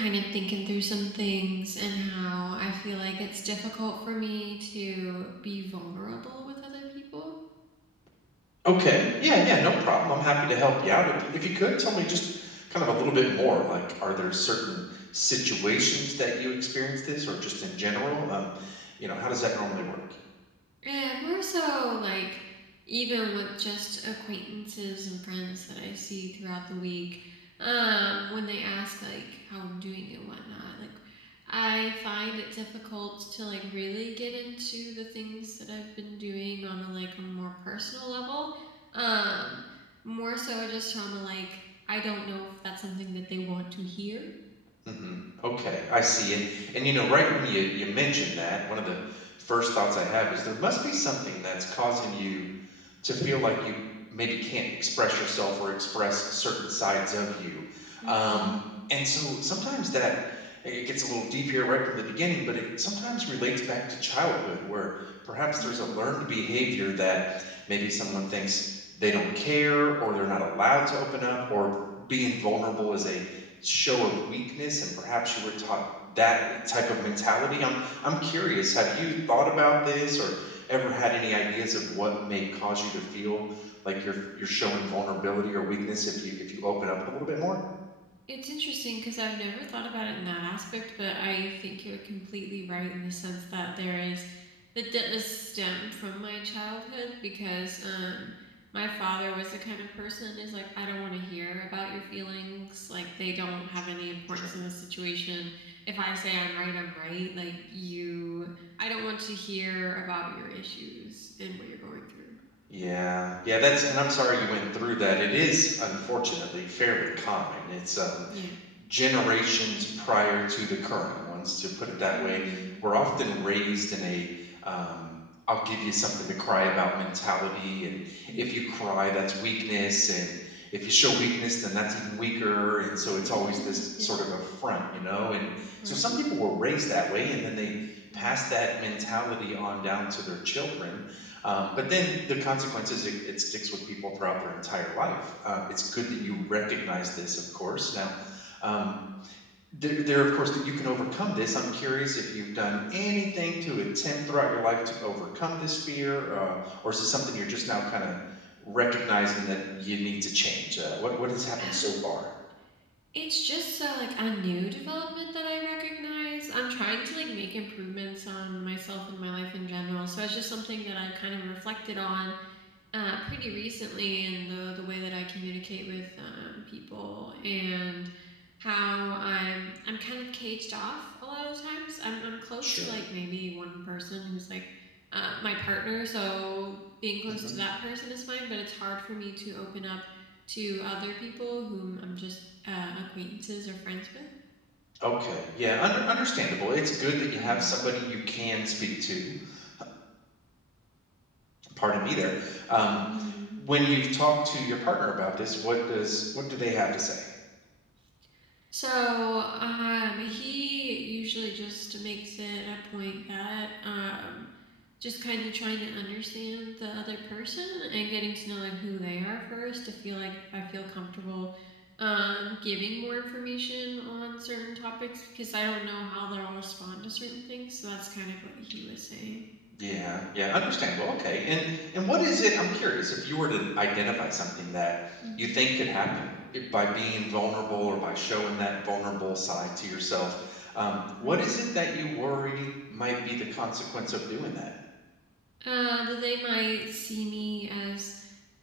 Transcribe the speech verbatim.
kind of thinking through some things and how I feel like it's difficult for me to be vulnerable with other people. Okay. Yeah, yeah, no problem. I'm happy to help you out. If, if you could tell me just kind of a little bit more, like, are there certain situations that you experience this, or just in general? Um, you know, how does that normally work? And more so like even with just acquaintances and friends that I see throughout the week, um, when they ask like how I'm doing and whatnot, like I find it difficult to like really get into the things that I've been doing on a like a more personal level. Um, More so just from a like I don't know if that's something that they want to hear. Mhm. Okay, I see. And and you know, right when you you mentioned that, one of the first thoughts I have is there must be something that's causing you to feel like you maybe can't express yourself or express certain sides of you. Um, Mhm. and so sometimes that it gets a little deep here right from the beginning, but it sometimes relates back to childhood where perhaps there's a learned behavior that maybe someone thinks they don't care or they're not allowed to open up, or being vulnerable is a show of weakness, and perhaps you were taught that type of mentality. I'm I'm curious, have you thought about this or ever had any ideas of what may cause you to feel like you're you're showing vulnerability or weakness if you if you open up a little bit more? It's interesting because I've never thought about it in that aspect, but I think you're completely right in the sense that there is that does stem from my childhood because um, my father was the kind of person is like, I don't want to hear about your feelings. Like they don't have any importance in Sure. the situation. If I say I'm right, I'm right. Like you, I don't want to hear about your issues and what you're going through. Yeah, yeah, that's, and I'm sorry you went through that. It is unfortunately fairly common. It's um, Yeah. generations prior to the current ones, to put it that way. Hmm. We're often raised in a um, I'll give you something to cry about mentality, and if you cry, that's weakness, and if you show weakness, then that's even weaker. And so it's always this Yeah. sort of a front, you know. And so some Right. people were raised that way, and then they pass that mentality on down to their children. Um, but then the consequences, it, it sticks with people throughout their entire life. Uh, it's good that you recognize this, of course. Now, um, there, there, of course, that you can overcome this. I'm curious if you've done anything to attempt throughout your life to overcome this fear, uh, or is it something you're just now kind of recognizing that you need to change? Uh, what what has happened so far? It's just so like a new development that I recognize. I'm trying to like make improvements on myself and my life in general. So it's just something that I kind of reflected on uh, pretty recently in the the way that I communicate with um, people and how I'm I'm kind of caged off a lot of times. I'm I'm close to Sure. like maybe one person who's like uh, my partner, so being close to Mhm. that person is fine. But it's hard for me to open up to other people whom I'm just uh, acquaintances or friends with. Okay, yeah, under, understandable. It's good that you have Mhm. somebody you can speak to. Pardon me there. Um, Mhm. when you've talked to your partner about this, what does what do they have to say? So um, he usually just makes it a point that um, just kind of trying to understand the other person and getting to know like who they are first to feel like I feel comfortable um, giving more information on certain topics because I don't know how they'll respond to certain things. So that's kind of what he was saying. Yeah, yeah, understandable. Okay, and and what is it? I'm curious if you were to identify something that you Mhm. think could happen i- by being vulnerable or by showing that vulnerable side to yourself. Um, what is Right. it that you worry might be the consequence of doing that? Uh, that they might see me as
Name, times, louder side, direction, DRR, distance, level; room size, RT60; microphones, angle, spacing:
voice 1, 0.0-7.4 20.8-41.5 41.9-44.3 58.0-58.7 65.6-65.9 88.3-112.4 115.8-116.1 118.3-118.6 122.1-122.8 128.3-128.7 133.2-134.2 135.8-136.3 138.1-138.5 146.0-146.6 161.6-162.1 163.1-172.7 172.9-194.3 197.4-197.8 203.1-203.6 208.7-214.5 215.0-229.4 235.2-235.6 241.2-241.4 245.6-248.4, right 2 dB, 25° right, 2 dB, 0.7 m, -35 dB
voice 2, 8.6-20.0 44.9-53.7 54.1-58.6 58.9-75.8 76.0-87.6 104.4-104.5 112.7-118.5 118.8-125.1 125.5-148.9 149.2-149.4 149.7-158.4 158.6-162.3 182.6-182.9 187.4-187.5 195.0-199.7 201.8-207.3 229.8-244.7, equal, 30° left, -5 dB, 2.9 m, -29 dB
11.5 x 9.1 x 3.8 m, 1.1 s
head